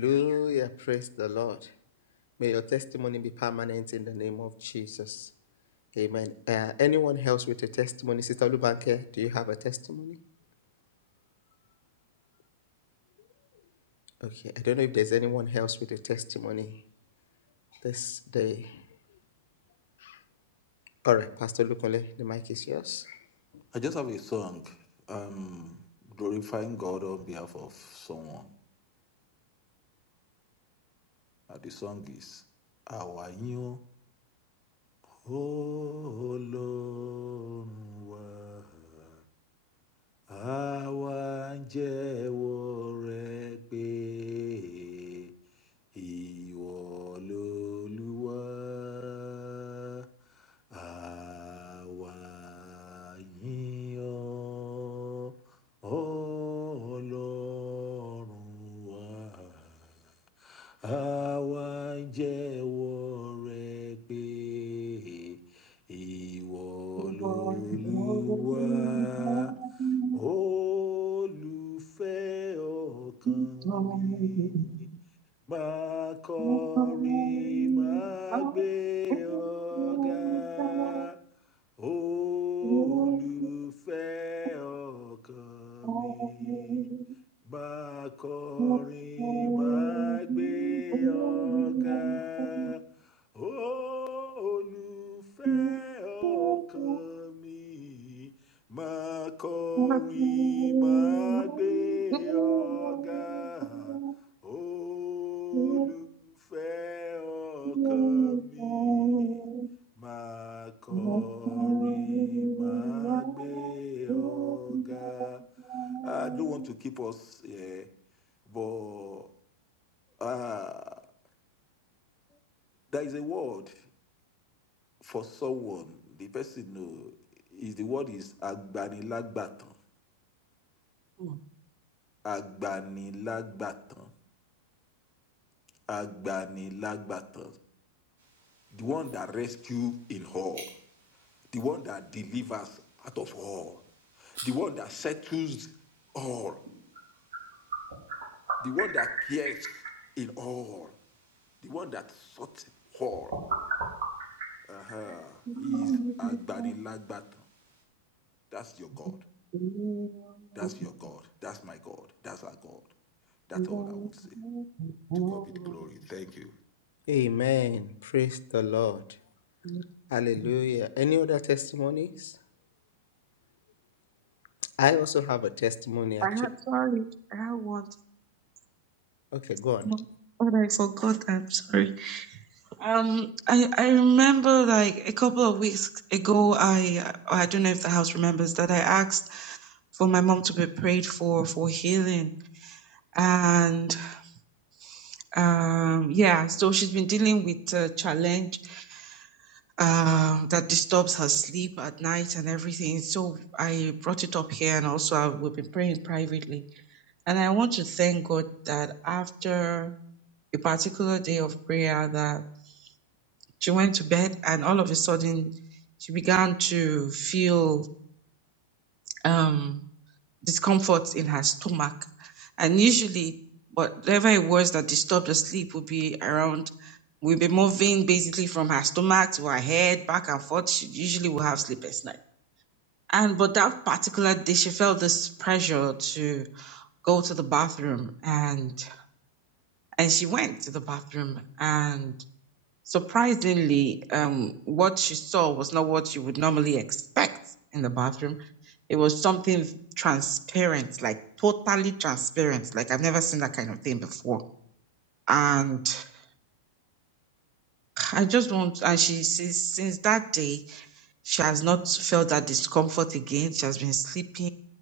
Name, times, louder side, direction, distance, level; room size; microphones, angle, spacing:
voice 1, 0.0-1.6 2.4-5.3 6.0-10.2 14.2-14.3 14.6-16.7 17.8-18.8 20.0-20.2 21.0-23.2 167.1-169.0 170.1-172.3 174.8-176.3 179.3-179.9, left 11 dB, 70° left, 0.6 m, -28 dB
voice 2, 23.7-24.8 25.1-28.5 31.5-32.4 32.9-33.8 35.1-39.2 40.3-45.3 46.0-50.1 50.7-55.3 55.8-59.9 60.4-69.5 70.1-74.8 75.5-81.2 81.8-86.9 87.4-92.8 93.3-98.3 98.7-104.0 104.4-106.1 106.5-109.3 110.0-115.4 116.0-117.9 118.5-119.3 120.2-121.0 122.9-123.7 125.0-127.1 127.5-129.7 132.2-134.1 135.9-137.6 138.7-140.7 141.5-143.8 144.2-145.7 146.1-146.6 148.6-149.8 150.2-150.9 151.6-153.3 154.7-157.2 158.5-159.2 160.5-162.8 163.5-164.3 165.1-166.5, left 5 dB, 10° left, 0.7 m, -36 dB
voice 3, 67.0-70.2 73.3-74.9 76.4-78.5 79.1-79.5 79.8-81.1 82.6-83.5 85.8-87.0 88.6-88.8 89.2-92.7 95.4-95.8 96.2-97.0 99.8-104.1 105.5-105.9 107.7-109.7 110.9-113.8 114.1-115.3 115.7-116.6 131.2-131.4 155.5-156.7 159.1-159.2 159.5-160.9 163.5-164.1 164.3-165.9 169.6-169.8 170.4-170.5 176.2-177.9 179.8-180.0 180.4-182.4 182.8-192.3 192.6-192.8 193.1-194.2 194.8-199.3 199.8-206.6 207.3-209.9 210.6-212.4 213.6-215.5 216.0-217.9 219.2-219.8 220.4-221.9 222.2-223.4 223.8-227.0 227.2-232.2 233.1-239.0 240.0-242.1 242.9-247.3 247.7-248.4 248.9-254.4 255.3-256.1 258.0-260.9 261.2-264.5, right 7 dB, 25° right, 0.6 m, -26 dB
sound 1, 138.2-157.8, right 3 dB, 85° right, 4.6 m, -41 dB
8.7 x 7.9 x 8.2 m
supercardioid pair, 165°, 0 cm